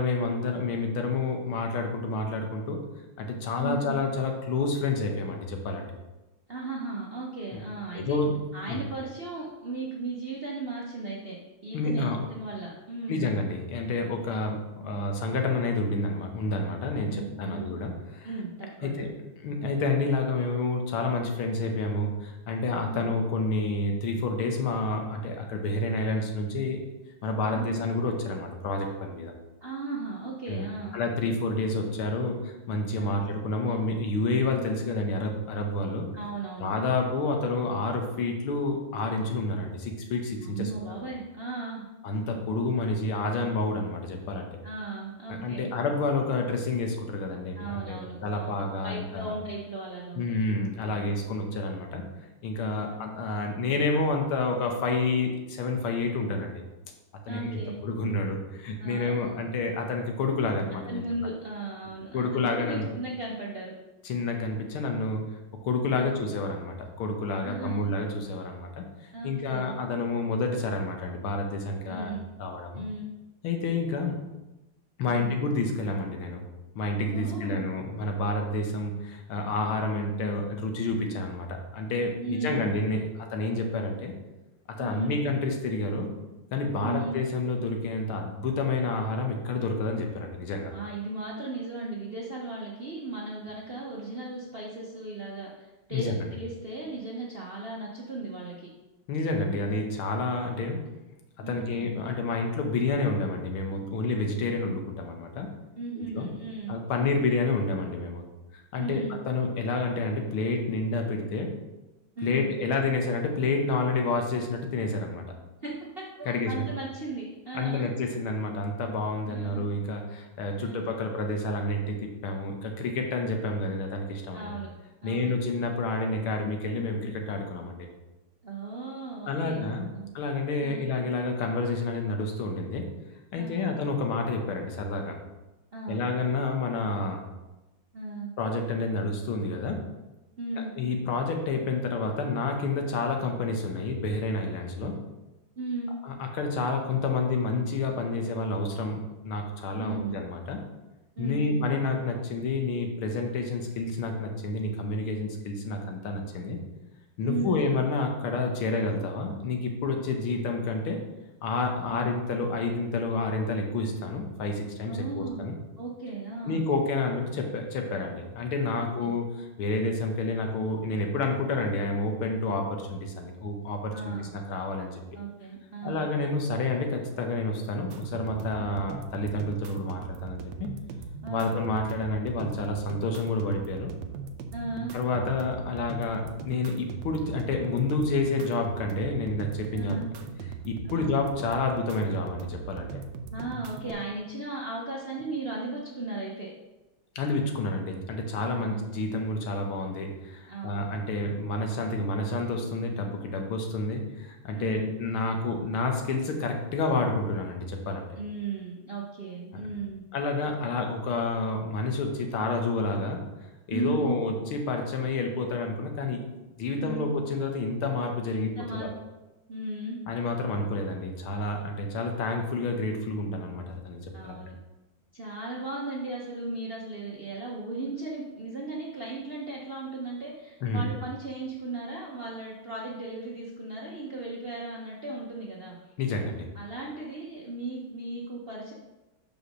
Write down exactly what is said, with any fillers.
మేమందరం మేమిద్దరము మాట్లాడుకుంటూ, మాట్లాడుకుంటూ అంటే చాలా హ్మ్. చాలా చాలా క్లోజ్ ఫ్రెండ్స్ అయిపోయామండి చెప్పాలంటే. ఆహాహా! ఓకే. ఆ! అయితే రోజు ఆయన హ్మ్. పరిచయం మీకు మీ జీవితాన్ని మార్చిందయితే. ఈ మీ సిని ఆ! ఇతని వల్ల. హ్మ్. నిజంగండి. అంటే ఒక ఆహ్, సంఘటననేది ఉండిందనమాట ఉందనమాట. నేను చెప్తాను అది గూడా. హ్మ్. అయితే తప్పకుండా. హ్మ్. అయితే అండి ఇలాగ మేము చాలా మంచి ఫ్రెండ్స్ అయిపోయాము. అంటే అతను కొన్ని మూడు, నాలుగు డేస్ మా అంటే అక్కడ బెహ్రెయిన్ ఐలాండ్స్ నుంచి మన హ్మ్. భారతదేశానికి గూడా వచ్చారనమాట ప్రాజెక్ట్ పని మీద. ఆహాహా! ఓకే. హ్మ్. ఆ! అలా మూడు, నాలుగు డేస్ వచ్చారు. మంచిగా మాట్లాడుకున్నాము. మీ యూఏఈ వాళ్ళు తెలుసు కదండీ! అరబ్ అరబ్ వాళ్ళు. అవునవును. దాదాపు అతను ఆరు ఫీట్లు ఆరు ఇంచులు ఉన్నారండి. ఆరు ఫీట్ ఆరు ఇంచెస్ అమ్మ ఉన్నారు. బాబోయ్! ఆ! అంత పొడుగు మనిషి ఆజాన్ బాహుడనమాట చెప్పాలంటే. ఆ! అ ఓకే. అంటే అరబ్ వాళ్ళు ఒక డ్రెస్సింగ్ యేసుకుంటారు గదండీ! అంటే అవునవును. అవును. తలపాగా వైట్ ఇంకా గౌన్ టైప్‌లో అలాగా హ్మ్. ఉంటుంది. హ్మ్. అలాగేసుకొనొచ్చారనమాట. ఇంకా అత ఆహ్, నేనేమో అంత ఒక ఐదు ఏడు, ఐదు ఎనిమిది ఉంటానండి. అతనేమో ఓకే. ఇంత పొడుగున్నాడు. ఆ! నేనేమో అంటే అతనికి కొడుకులాగనమాట అతని నేను ముందు చెప్పాలంటే. ఆ! అవును. కొడుకులాగా అందుకని మీరు నన్ను చిన్నగా కనపడ్డారు. చిన్నగా కనిపించా నన్ను ఒక కొడుకులాగా చూసేవారనమాట. కొడుకులాగా, ఆహాహా! తమ్ముడిలాగా చూసేవారనమాట. ఇంకా ఓకే. అతను మొదటిసారనమాట అండి భారతదేశానికి ఆహ్, హ్మ్. రావడము. హ్మ్. అయితే ఇంకా మా హ్మ్. ఇంటికి గూడా తీసుకెళ్ళామండి నేను. మా ఇంటికి ఓహ్! తీసుకెళ్ళాను. మన భారతదేశం ఆహ్, ఆహారం ఏంటో రుచి చూపించాననమాట. అంటే నిజంగా హ్మ్. అండి నే అతనేం చెప్పారంటే, అతను హ్మ్. అన్ని కంట్రీస్ తిరిగారు. కానీ హ్మ్. భారతదేశంలో దొరికేంత అద్భుతమైన ఆహారం ఎక్కడ దొరకదని చెప్పారండి నిజంగా. ఆ! ఇది మాత్రం నిజమండి. విదేశాల వాళ్ళకి మనం గనక ఒరిజినల్ స్పైసెస్ ఇలాగా టేస్ట్ నిజంగండి. తెలిస్తే నిజంగా చాలా నచ్చుతుంది వాళ్ళకి. నిజంగండి. అది చాలా అంటే అతనికి హ్మ్. అంటే మా ఇంట్లో బిర్యానీ వండామండి మేము. ఓన్లీ వెజిటేరియన్ వండుకుంటామనమాట ఇంట్లో. హుహుహు. హ్మ్. ఆహ్, పన్నీర్ బిర్యానీ వండామండి మేము. అంటే హ్మ్. అతను ఎలాగంటే అండి ప్లేట్ నిండా పెడితే, హ్మ్. ప్లేట్ ఎలా తినేసారంటే ప్లేట్‌ని ఆల్రెడీ వాష్ చేసినట్టు తినేసారనమాట. అంత కడిగేసినట్టు. నచ్చింది. ఆ! అంత నచ్చేసిందనమాట. అంతా ఆ! బావుందన్నారు. ఇంకా ఆహ్, ఆ! చుట్టుపక్కల ప్రదేశాలన్నిటిని తిప్పాము. ఇంకా క్రికెట్ అని చెప్పాము గదా! తనకిష్టమని. అవును. అవును. నేను చిన్నప్పుడు ఆడిన అకాడమీకెళ్ళి మేము క్రికెట్ ఆడుకున్నామండి. ఓహ్! ఓకే. అలాగా, అలాగంటే ఆ! ఇలాగ ఇలాగ కన్వర్జేషన్ అనేది నడుస్తూ ఉండింది. ఆ! అయితే అతను ఒక మాట చెప్పారండి సరదాగా. ఆ! ఎలాగన్నా మన ఆ! ప్రాజెక్ట్ అనేది నడుస్తూ ఉంది గదా! హ్మ్. ఈ ప్రాజెక్ట్ అయిపోయిన తర్వాత నా కింద చాలా కంపెనీస్ ఉన్నాయి బెహ్రెయిన్ ఐలాండ్స్‌లో. హ్మ్. అ అక్కడ చాలా కొంతమంది మంచిగా పనిజేసే వాళ్ళ అవసరం నాకు చాలా హ్మ్. ఉందనమాట. నీ హ్మ్. పని నాకు నచ్చింది. నీ ప్రెజెంటేషన్ స్కిల్స్ నాకు నచ్చింది. నీ కమ్యూనికేషన్ స్కిల్స్ నాకంతా నచ్చింది. నువ్వు హ్మ్. ఏమన్నా అక్కడ చేరగలుగుతావా? నీకిప్పుడొచ్చే జీతం కంటే ఆహ్, ఆరింతలు, ఐదింతలు, ఆరింతలు ఎక్కువిస్తాను. ఐదు, ఆరు టైమ్స్ ఓహ్! ఎక్కువిస్తాను. ఓకే. ఆ! నీకు ఓకేనా అన్నట్టు చెప్పా చెప్పారండి. అంటే నాకు ఓకే. వేరే దేశంకెళ్ళి నాకు నేనెప్పుడు అనుకుంటానండి ఐయామ్ ఓపెన్ టు ఆపర్చునిటీస్ అని. ఓ ఆ! ఆపర్చునిటీస్ నాకు రావాలని చెప్పి. ఓకే. ఆ! అలాగా నేను సరే అండి ఖచ్చితంగా నేనొస్తాను. ఒకసారి మా తా తల్లిదండ్రులతోని కూడా మాట్లాడతానని చెప్పి ఆ! వాళ్ళతోని మాట్లాడానండి. వాళ్ళు చాలా సంతోషం గూడా పడిపోయారు. ఆ! తర్వాత అలాగా నేను ఇప్పుడు చ్ అంటే ముందు చేసే జాబ్ కంటే నేనిందాక చెప్పిన జాబ్ ఆ! కంటే, ఇప్పుడు ఆ! జాబ్ చాలా అద్భుతమైన జాబ్ అండి చెప్పాలంటే. ఆ! ఓకే. ఆయనిచ్చిన అవకాశాన్ని మీరు అందిపుచ్చుకున్నారయితే. అందిపిచ్చుకున్నానండి. అంటే చాలా మంచి హ్మ్. జీతం గూడా చాలా బావుంది. ఆహ్, అవును. అంటే మనశ్శాంతికి మనశ్శాంతొస్తుంది. డబ్బుకి డబ్బొస్తుంది. అంటే హ్మ్. నాకు నా స్కిల్స్ కరెక్ట్‌గా వాడుకుంటున్నానండి చెప్పాలంటే. హ్మ్. ఓకే. ఆ! హ్మ్. అలాగా అలా ఒక మనిషొచ్చి తారాజువ్వలాగా ఏదో హ్మ్. వచ్చి పరిచయమయ్యి ఎళ్ళిపోతాడనుకున్నా. కానీ హ్మ్. జీవితంలోకొచ్చిన తర్వాత ఇంత మార్పు ఇంత జరిగిపోతదా మార్పు. హ్మ్. అని మాత్రం అనుకోలేదండి. చాలా అంటే చాలా థాంక్‌ఫుల్‌గా, గ్రేట్‌ఫుల్‌గా ఉంటాననమాట అతనికి చెప్పాలంటే. అవును. చాలా బావుందండి అసలు. మీరసలు ఎలా ఊహించని నిజంగానే క్లయింట్లంటే ఎట్లా ఉంటుందంటే, హ్మ్. వాళ్ళు పని చేయించుకున్నారా, వాళ్ళ ప్రాజెక్ట్ డెలివరీ తీసుకున్నారా, ఇంక వెళ్ళిపోయారా అన్నట్టే ఉంటుంది గదా! నిజంగండి. అలాంటిది మీ మీకు పరిచయం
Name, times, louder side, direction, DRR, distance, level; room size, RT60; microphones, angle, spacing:
voice 1, 0.0-2.8 3.2-5.9 7.5-7.6 7.9-8.4 8.7-8.8 11.7-12.2 13.1-14.6 14.8-18.3 18.8-19.1 19.4-26.8 27.2-29.3 30.5-30.7 30.9-36.1 36.6-41.0 42.0-44.5 45.3-49.3 50.2-52.0 52.4-56.6 57.3-61.0 62.1-62.9 64.0-65.2 65.6-68.9 69.2-72.1 72.4-72.8 73.4-74.2 75.0-76.4 76.8-84.1 84.7-86.1 86.5-90.7 95.9-96.3 99.1-100.8 101.4-105.5 106.0-106.3 106.7-108.2 108.5-111.5 112.2-115.2 116.3-116.7 117.5-124.5 125.0-127.9 129.3-129.9 130.2-132.9 133.3-135.2 135.9-137.2 138.4-139.8 140.8-145.0 146.0-150.6 151.2-156.6 157.2-161.0 161.4-165.5 166.5-175.0 175.8-180.7 181.3-183.9 184.9-190.0 190.7-193.0 197.2-208.1 210.1-213.2 213.7-216.2 216.6-218.5 218.8-218.9 220.1-224.4 230.6-230.8 236.0-236.5, left 3 dB, 85° left, 3 dB, 1.9 m, -29 dB
voice 2, 3.6-4.0 6.5-8.2 8.5-13.3 14.8-15.1 17.0-17.8 18.2-19.0 22.8-23.1 27.5-27.8 29.6-31.0 33.0-33.3 36.1-36.7 40.4-41.9 44.6-45.7 47.6-50.5 50.8-51.2 52.7-53.0 57.3-57.8 58.8-59.3 60.9-63.7 65.9-66.2 67.4-67.9 69.1-69.8 71.8-72.3 72.7-73.1 75.0-75.3 77.1-77.7 82.2-82.7 84.8-85.2 86.8-87.2 90.7-98.7 101.4-101.8 105.8-106.8 108.8-109.2 112.2-112.5 115.6-117.9 119.3-119.7 120.6-121.1 124.3-124.7 125.0-125.3 128.4-130.1 130.6-130.9 133.4-133.7 135.7-136.1 137.9-138.3 140.4-140.7 145.6-145.9 149.8-150.2 151.2-151.5 157.2-157.6 161.9-162.1 164.9-165.4 165.8-166.6 168.7-169.1 173.9-174.4 175.1-176.1 178.6-178.8 181.2-181.6 184.5-184.9 189.7-190.1 190.8-191.1 193.3-196.5 198.5-198.8 200.5-200.9 204.5-204.9 208.2-210.0 213.7-214.2 216.8-217.1 218.3-218.9 219.5-220.0 224.1-224.6 225.1-235.8 236.5-238.7, right 3 dB, 55° right, -3 dB, 0.6 m, -36 dB
sound 1, 177.9-193.9, right 6 dB, 70° right, 1.2 m, -39 dB
5.3 x 4.9 x 6.1 m, 1.1 s
omnidirectional pair, 2.3 m